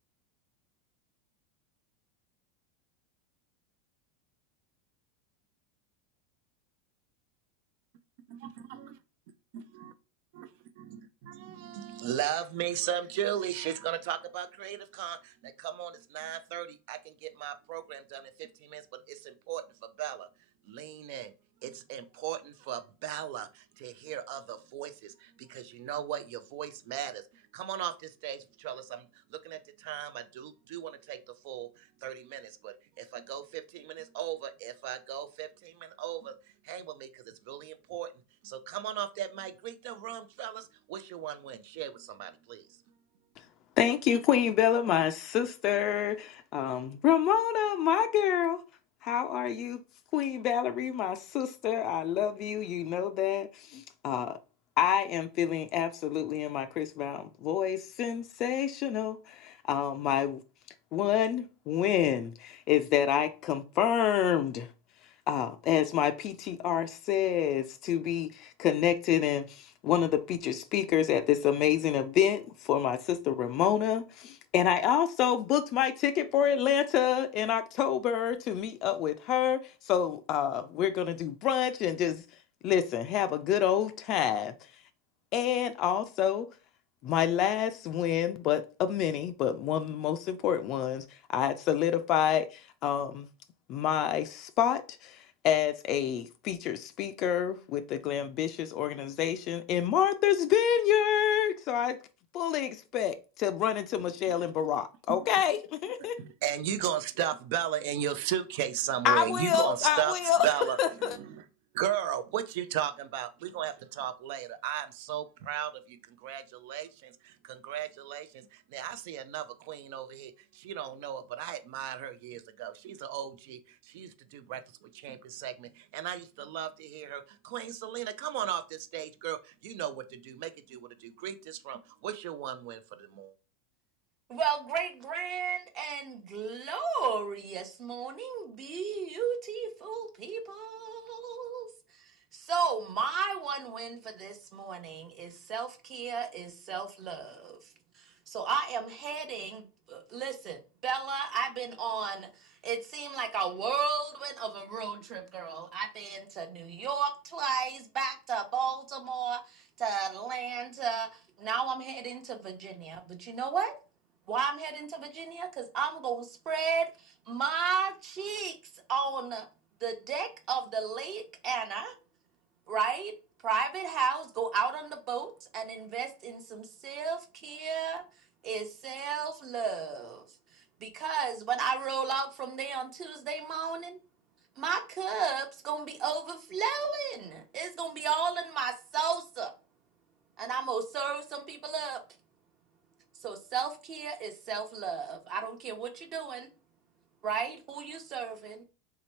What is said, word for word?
Love me some Julie. She's going to talk about Creative Con. Now, come on, it's nine thirty. I can get my program done in fifteen minutes, but it's important for Bella. Lean in. It's important for Bella to hear other voices because you know what? Your voice matters. Come on off this stage, Trellis. I'm looking at the time. I do, do want to take the full thirty minutes, but if I go fifteen minutes over, if I go fifteen minutes over, hang with me because it's really important. So come on off that mic. Greet the room, Trellis. What's your one win? Share with somebody, please. Thank you, Queen Bella, my sister. Um, Ramona, my girl. How are you, Queen Valerie, my sister? I love you. You know that. Uh, I am feeling absolutely in my Chris Brown voice sensational. Um, my one win is that I confirmed, uh, as my P T R says, to be connected and one of the featured speakers at this amazing event for my sister Ramona. And I also booked my ticket for Atlanta in October to meet up with her. So uh, we're going to do brunch and just listen, have a good old time. And also, my last win, but a mini, but one of the most important ones, I had solidified um, my spot as a featured speaker with the Glambitious organization in Martha's Vineyard. So I fully expect to run into Michelle and Barack, okay? And you're going to stuff Bella in your suitcase somewhere. I will, you're going to stuff Bella. Girl, what you talking about? We're going to have to talk later. I am so proud of you. Congratulations. Congratulations. Now, I see another queen over here. She don't know it, but I admired her years ago. She's an O G. She used to do Breakfast with Champions segment, and I used to love to hear her. Queen Selena, come on off this stage, girl. You know what to do. Make it do what to do. Greet this from. What's your one win for the morning? Well, great, grand, and glorious morning, beautiful peoples. So my one win for this morning is self-care, is self-love. So I am heading, listen, Bella, I've been on, it seemed like a whirlwind of a road trip, girl. I've been to New York twice, back to Baltimore, to Atlanta. Now I'm heading to Virginia. But you know what? Why I'm heading to Virginia? Because I'm going to spread my cheeks on the deck of the Lake Anna, right? Private house, go out on the boat and invest in some self-care is self-love. Because when I roll out from there on Tuesday morning, my cup's going to be overflowing. It's going to be all in my salsa. And I'm going to serve some people up. So self-care is self-love. I don't care what you're doing, right? Who you serving.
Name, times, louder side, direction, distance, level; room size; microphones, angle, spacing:
voice 1, 8.3-9.0 9.5-9.9 10.3-10.5 10.8-20.3 20.6-21.3 21.6-36.4 36.6-38.1 38.4-42.7 104.3-104.5 105.1-105.3 106.0-111.4 111.7-133.3, right 11 dB, 65° right, 0.4 m, -36 dB
voice 2, 43.8-48.6 49.0-49.8 50.1-54.4 54.8-60.4 60.9-64.7 65.3-82.2 82.6-84.5 85.3-86.5 87.0-91.0 91.3-93.3 93.7-95.2 95.4-102.0 102.3-106.2 109.0-110.4 110.8-111.2, left 10 dB, 45° left, 0.3 m, -28 dB
voice 3, 134.3-141.7 142.3-147.6 148.3-163.7 164.3-168.6 168.9-169.5 169.8-172.0 172.7-173.1 173.4-178.0 178.4-180.2 180.8-184.0 184.6-189.5 190.4-192.0 193.2-196.5 197.2-198.6, right 6 dB, 40° right, 0.8 m, -34 dB
3.3 x 2.8 x 3.0 m
supercardioid pair, 130°, 0 cm